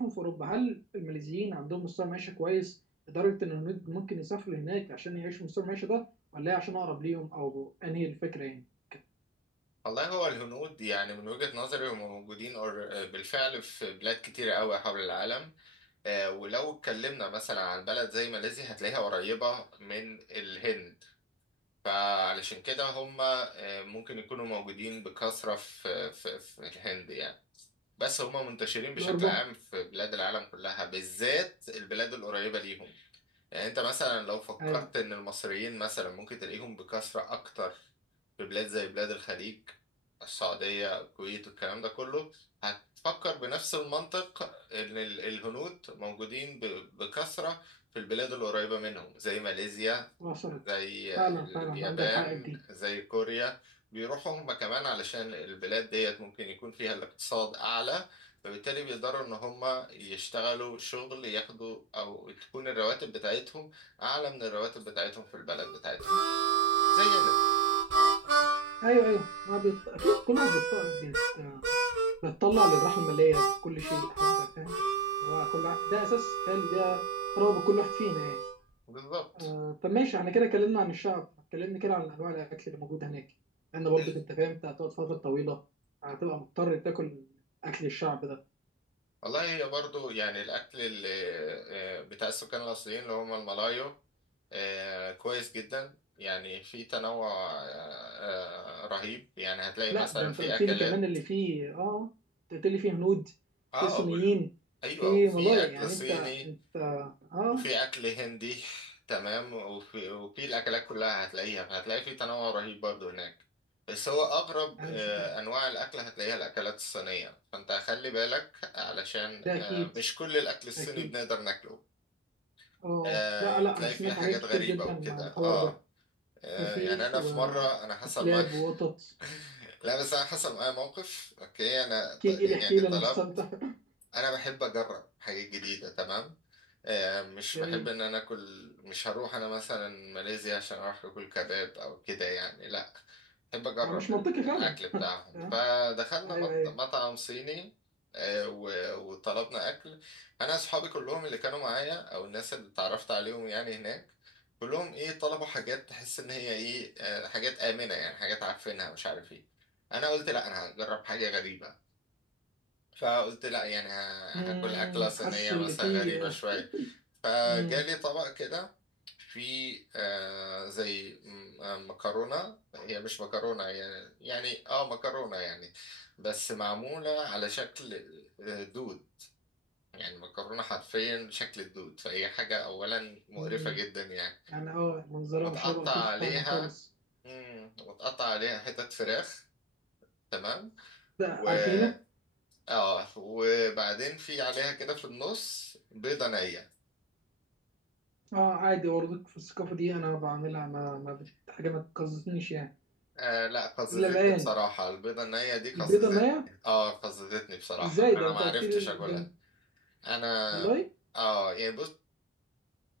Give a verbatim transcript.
في اوروبا، هل الماليزيين عندهم مستوى معيشه كويس لدرجه ان ممكن يسافروا هناك عشان يعيشوا مستوى المعيشه ده، ولا هي عشان اقرب ليهم، او انهي الفكره يعني كده؟ والله هو الهنود يعني من وجهة نظري هم موجودين أور- بالفعل في بلاد كتيرة قوي حول العالم. آه، ولو اتكلمنا مثلا عن بلد زي ماليزيا هتلاقيها قريبة من الهند، فعلشان كده هم آه، ممكن يكونوا موجودين بكثرة في في في الهند يعني. بس هم منتشرين بشكل الاربعه. عام في بلاد العالم كلها، بالذات البلاد القريبة ليهم. يعني انت مثلا لو ايوه. فكرت ان المصريين مثلا ممكن تلاقيهم بكثرة اكتر في بلاد زي بلاد الخليج، السعودية، الكويت، والكلام ده كله، هتفكر بنفس المنطق ان ال- الهنود موجودين ب- بكثرة في البلاد القريبة منهم زي ماليزيا، وصلت. زي فعلا فعلا عندك حق في اليابان، دي. زي كوريا. بيروحوا هم كمان علشان البلاد ديت ممكن يكون فيها الاقتصاد أعلى، فبالتالي بيقدروا إن هم يشتغلوا شغل ياخدوا أو تكون الرواتب بتاعتهم أعلى من الرواتب بتاعتهم في البلد بتاعتهم زينا. ايوه ايوه، ما بيط... اكيد كله بيط... بيت... بتطلع للراحه الماليه في كل شيء حتى، فاهم؟ هو كل واحد ده اساس، قال ده رغبه كل واحد فينا يعني. بالظبط. آه طب ماشي، احنا كده اتكلمنا عن الشعب، اتكلمنا كده عن انواع الاكل اللي موجوده هناك، لان برضه انت فاهم انت هتقعد فتره طويله، هتبقى مضطر تاكل اكل الشعب ده. والله هي برضو يعني الأكل اللي آه، بتاع السكان الأصليين اللي هم الملايو آه، كويس جدا، يعني في تنوع آه، آه، رهيب. يعني هتلاقي لا ده مثلا انت في قلت لي كمان أكلات. اللي فيه اه انت قلت لي فيه هنود، في اه وال- صينيين، أيوة، في وفي ملايا، أكل يعني انت صيني انت اه وفي أكل هندي. تمام. وفي, وفي الأكلات كلها هتلاقيها، فهتلاقي في تنوع رهيب برضو هناك. بس هو أغرب انا شايف. آه، أنواع الأكل هتلاقيها الأكلات الصينية، فأنت خلي بالك علشان ده آه، اكيد. مش كل الأكل ده الصيني اكيد. بنقدر ناكله. اه لا آه لا، انا بتلاقي فيها سمعت حاجات حاجات كتير جدا وكده عن وكده الحوار ده، اه آه، يعني خفيف انا في و... مره انا حصل معايا. وكلاب وقطط. لا بس انا حصل معايا موقف. اوكي انا ط- احكي لي احكي يعني لي، انا طلبت. مستمتع. انا بحب اجرب حاجات جديده. تمام. آه، مش بحب جميل. ان انا اكل. مش هروح انا مثلا ماليزيا عشان اروح اكل كباب او كده يعني، لا. بحب هو مش اجرب ال- منطقي فعلا. الاكل بتاعهم. اه فدخلنا ايوه مط- ايوه. مطعم صيني آه، و- وطلبنا اكل. انا اصحابي كلهم اللي كانوا معايا او الناس اللي اتعرفت عليهم يعني هناك، كلهم ايه طلبوا حاجات تحس ان هي ايه آه، حاجات امنه، يعني حاجات عارفينها مش عارف ايه. انا قلت لا، انا هجرب حاجه غريبه. فقلت لا يعني ه- هاكل اكله امم حاسس صينيه اللي مثلا غريبه فيه. شويه. امم فجالي طبق كده في آه زي م- آه، مكرونة. هي مش مكرونة يعني يعني اه مكرونة يعني، بس معمولة على شكل آه، دود. يعني مكرونة حرفيا شكل الدود، فهي حاجة أولا مقرفة امم جدا يعني. يعني اه منظرها مش هيبقى وتقطع لطيف فعلا عليها خالص. مم، وتقطع عليها حتت فراخ. تمام. ده و عارفينه. اه وبعدين في عليها كده في النص بيضة نية. اه عادي برضك في الثقافة دي انا بعملها، ما ما بت... حاجة ما تقززنيش يعني. آه لا، الا قززتني الان. بصراحة البيضة النية دي، البيضة النية. قززتني اه قززتني بصراحة، ازاي ده؟ انا ما انت قلت عرفتش لي ده اكلها. انت- انا والله. اه يعني بص،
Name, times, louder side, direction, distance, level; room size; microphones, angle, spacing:
voice 1, 0.0-2.7 3.1-6.0 6.3-8.6 29.0-29.3 34.6-34.8 50.2-50.6 51.2-52.6 68.8-71.6 72.2-74.7 75.2-77.0 77.4-78.4 79.4-81.2 81.5-83.2 83.7-85.6 86.0-87.2 87.6-88.4 99.9-102.1 102.5-103.2 103.8-104.5 105.0-107.6 114.8-115.3 119.5-120.0 120.8-121.1 122.8-125.7 126.6-127.7 128.2-129.1 132.2-133.7 137.5-137.9 143.8-145.0 145.3-145.5 146.3-146.7 164.3-166.9 167.5-167.8 183.4-183.8 184.5-185.9 186.2-186.7 191.2-191.9 198.3-202.7 203.9-204.5 205.7-206.4 207.8-209.3 210.5-210.9, right 3 dB, 45° right, 0.4 m, -31 dB
voice 2, 9.8-15.8 16.0-21.1 21.8-27.3 28.0-33.0 33.5-37.8 38.4-39.5 40.2-42.7 43.0-50.0 50.5-66.0 66.9-67.3 78.9-79.5 84.0-84.1 89.2-93.9 94.5-95.9 96.2-100.9 103.7-104.3 104.8-106.4 107.6-113.3 113.9-121.8 123.0-124.9 125.2-125.7 126.4-128.6 129.2-133.1 134.1-136.3 136.8-145.2 145.5-147.7 148.1-154.0 154.6-159.4 159.9-161.7 163.0-166.9 167.2-168.7 169.2-179.0 179.9-184.3 185.3-186.7 187.2-189.4 190.3-191.0 191.3-191.9 192.7-196.6 203.2-204.1 204.5-206.2 206.6-209.2 210.0-210.7 211.1-211.9, left 1 dB, 30° left, 0.7 m, -35 dB
Harmonica, 65.5-71.3 71.6-72.1 72.5-78.5, right 6 dB, 80° right, 0.8 m, -29 dB
2.5 x 2.3 x 4.1 m
head